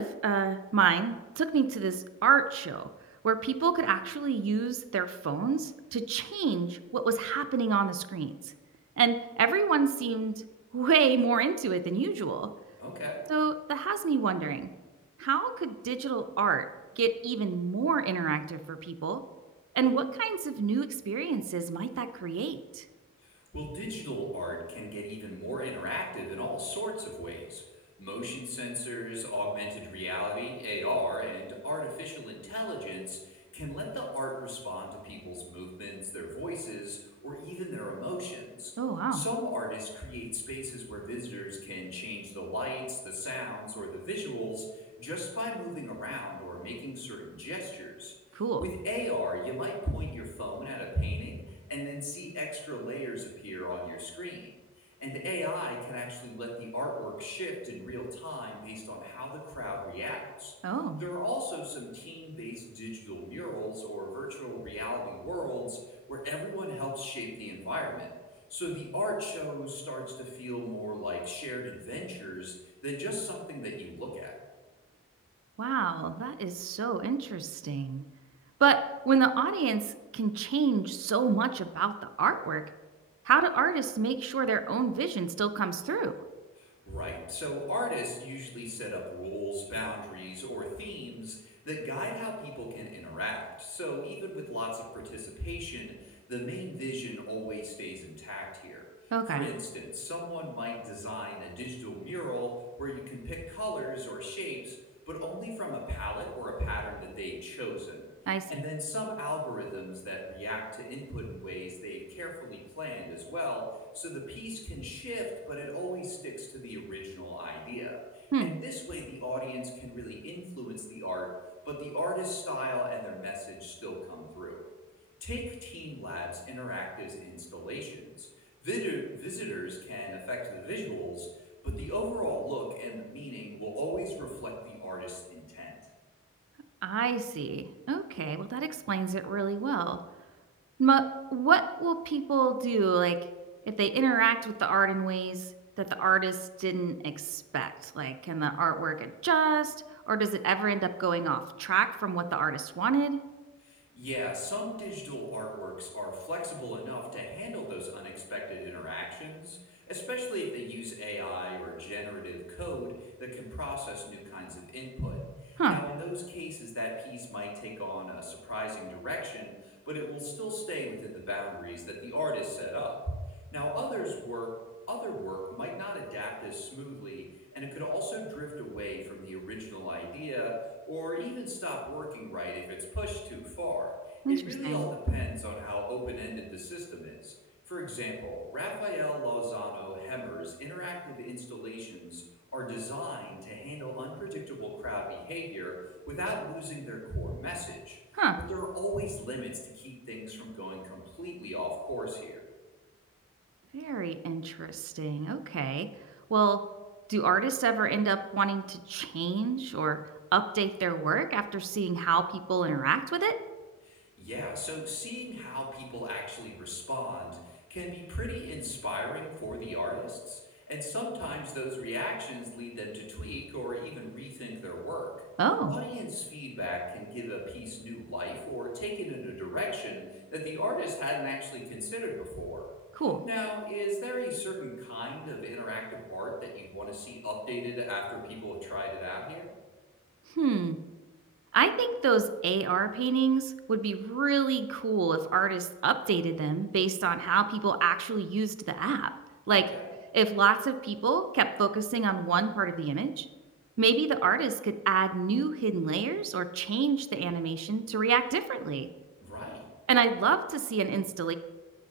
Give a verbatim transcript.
uh, mine took me to this art show where people could actually use their phones to change what was happening on the screens. And everyone seemed way more into it than usual. Okay. So that has me wondering, how could digital art get even more interactive for people? And what kinds of new experiences might that create? Well, digital art can get even more interactive in all sorts of ways. Motion sensors, augmented reality, A R, and artificial intelligence can let the art respond to people's movements, their voices, or even their emotions. Oh, wow. Some artists create spaces where visitors can change the lights, the sounds, or the visuals just by moving around or making certain gestures. With Cool. A R, you might point your phone at a painting and then see extra layers appear on your screen. And A I can actually let the artwork shift in real time based on how the crowd reacts. Oh, There are also some team based digital murals or virtual reality worlds where everyone helps shape the environment. So the art show starts to feel more like shared adventures than just something that you look at. wow, that is so interesting. But when the audience can change so much about the artwork, how do artists make sure their own vision still comes through? Right. So artists usually set up rules, boundaries, or themes that guide how people can interact. So even with lots of participation, the main vision always stays intact here. For Okay. instance, someone might design a digital mural where you can pick colors or shapes, but only from a palette or a pattern that they've chosen. I And see. then some algorithms that react to input in ways they've carefully planned as well, so the piece can shift, but it always sticks to the original idea. And Hmm. this way, the audience can really influence the art, but the artist's style and their message still come through. Take Team Lab's interactive installations. Vid- visitors can affect the visuals, but the overall look and the meaning will always reflect the artist's intent. I see. Okay, well, that explains it really well. But what will people do, like, if they interact with the art in ways that the artist didn't expect? Like, can the artwork adjust, or does it ever end up going off track from what the artist wanted? Yeah, some digital artworks are flexible enough to handle those unexpected interactions, especially if they use A I or generative code that can process new kinds of input. Huh. Now, in those cases, that piece might take on a surprising direction, but it will still stay within the boundaries that the artist set up. Now, others work other work might not adapt as smoothly, and it could also drift away from the original idea or even stop working right if it's pushed too far. It really all Interesting. depends on how open ended the system is. For example, Raphael Lozano Hemmer's interactive installations are designed to handle unpredictable crowd behavior without losing their core message. But Huh. there are always limits to keep things from going completely off course here. Very interesting. Okay. Well, do artists ever end up wanting to change or update their work after seeing how people interact with it? Yeah, so seeing how people actually respond can be pretty inspiring for the artists, and sometimes those reactions lead them to tweak or even rethink their work. Oh, Audience feedback can give a piece new life or take it in a direction that the artist hadn't actually considered before. cool. Now, is there a certain kind of interactive art that you'd want to see updated after people have tried it out here? Hmm. I think those A R paintings would be really cool if artists updated them based on how people actually used the app. Like, Okay. if lots of people kept focusing on one part of the image, maybe the artist could add new hidden layers or change the animation to react differently. Right. And I'd love to see an installation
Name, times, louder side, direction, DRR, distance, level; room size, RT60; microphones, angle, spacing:
voice 1, 0.0-2.9 3.2-8.3 9.0-10.4 10.7-12.5 13.3-14.7 15.2-16.6 17.0-19.2 19.7-22.8 38.8-39.2 48.4-48.7 60.6-61.0 75.6-78.0 78.6-78.8 79.1-79.8 80.1-82.6 83.3-86.1 99.1-99.5 108.3-108.4 118.3-118.5 136.8-140.0 140.8-141.0 141.3-143.2 143.8-145.5 145.8-149.7 150.1-153.2 165.6-165.8 184.3-184.9 198.1-198.4 203.7-205.9 206.3-206.6 207.1-210.0 210.3-213.3 225.4-225.7 233.0-233.2 240.4-240.8 241.5-249.1 249.5-249.6 250.1-253.3 253.8-258.9 259.9-261.3, right 6 dB, 80° right, 11 dB, 0.4 m, -28 dB
voice 2, 12.8-13.3 23.2-27.6 28.0-38.7 39.1-48.1 48.6-54.5 54.8-60.5 61.0-68.1 68.5-72.5 72.8-74.4 86.6-104.8 105.1-108.1 108.5-113.7 113.9-121.3 121.7-124.6 125.2-128.3 128.6-131.3 131.6-135.8 153.6-173.0 173.5-174.5 174.9-180.6 180.9-187.3 187.7-192.2 192.5-195.8 196.1-198.0 198.5-202.4 213.8-225.1 225.7-232.7 233.2-239.5 249.5-249.9 259.2-259.7, equal, 80° left, -1 dB, 2.2 m, -37 dB
8.6 x 5.0 x 6.4 m, 1.3 s
head